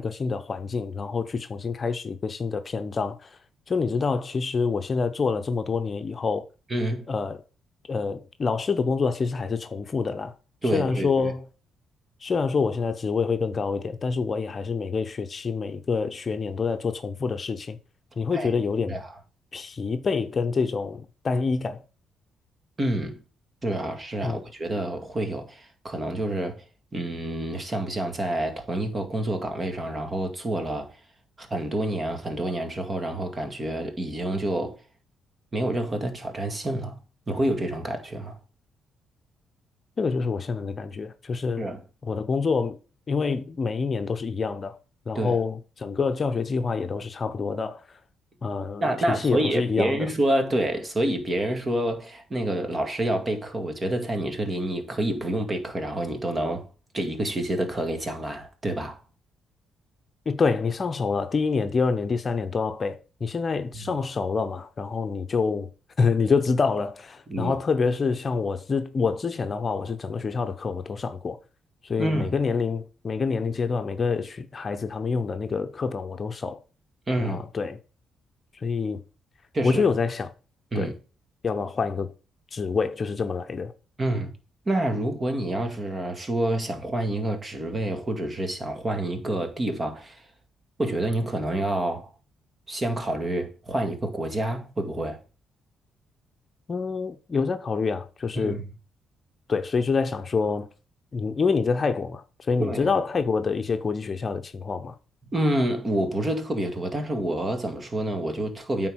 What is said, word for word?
一个新的环境，然后去重新开始一个新的篇章。就你知道，其实我现在做了这么多年以后，嗯，呃呃，老师的工作其实还是重复的啦。虽对然说，对对，虽然说我现在职位会更高一点，但是我也还是每个学期每一个学年都在做重复的事情，你会觉得哎，有点对啊，疲惫跟这种单一感。嗯，是啊，是啊，我嗯。觉得会有可能就是，嗯，像不像在同一个工作岗位上，然后做了很多年、很多年之后，然后感觉已经就没有任何的挑战性了，你会有这种感觉吗？这个就是我现在的感觉，就是是，我的工作，因为每一年都是一样的，然对。后整个教学计划也都是差不多的，呃，那那体系也都所以别是一样的。人说对，所以别人说那个老师要备课，我觉得在你这里你可以不用备课，然后你都能这一个学期的课给讲完，对吧？诶对，你上手了，第一年、第二年、第三年都要背，你现在上手了嘛，然后你就你就知道了。然后嗯特别是像我之我之前的话，我是整个学校的课我都上过，所以每个嗯年龄、每个年龄阶段、每个学孩子他们用的那个课本我都熟。啊，嗯，对，所以我就有确实，在想，对，嗯。要不要换一个职位，就是这么来的。嗯，那如果你要是说想换一个职位，或者是想换一个地方，我觉得你可能要先考虑换一个国家，会不会？嗯，有在考虑啊，就是嗯，对，所以就在想说，你因为你在泰国嘛，所以你知对。道泰国的一些国际学校的情况吗？嗯，我不是特别多，但是我怎么说呢？我就特别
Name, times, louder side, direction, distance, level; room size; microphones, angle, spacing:
voice 1, 0.0-3.4 3.7-6.4 7.1-7.4 7.9-10.3 10.7-11.4 12.2-17.8 18.2-19.0 19.5-21.8 24.2-24.5 40.0-41.7 42.0-42.8 43.1-44.8 45.1-48.0 48.4-50.1 60.3-65.7 66.0-71.4 71.8-76.6 77.2-77.8 78.6-79.0 79.6-80.3 80.8-81.0 81.4-82.1 82.5-83.7 96.7-98.6 99.5-100.7 101.1-105.0, left 4 dB, 40° left, 0.8 m, -27 dB
voice 2, 6.7-7.1 10.6-11.1 18.3-18.5 18.9-19.1 22.8-23.2 23.6-26.6 26.9-31.0 31.4-34.8 35.5-37.0 37.3-38.4 41.6-41.8 45.1-45.4 48.8-56.7 56.9-59.0 63.7-63.8 67.3-67.6 72.0-72.4 77.1-77.4 79.5-79.8 80.7-80.9 84.0-84.3 84.7-90.2 90.8-92.1 92.7-95.2 98.4-98.6 102.6-102.8 105.3-108.9, right 1 dB, 30° right, 1.9 m, -28 dB
9.0 x 3.9 x 6.2 m
cardioid pair, 90°, 0 cm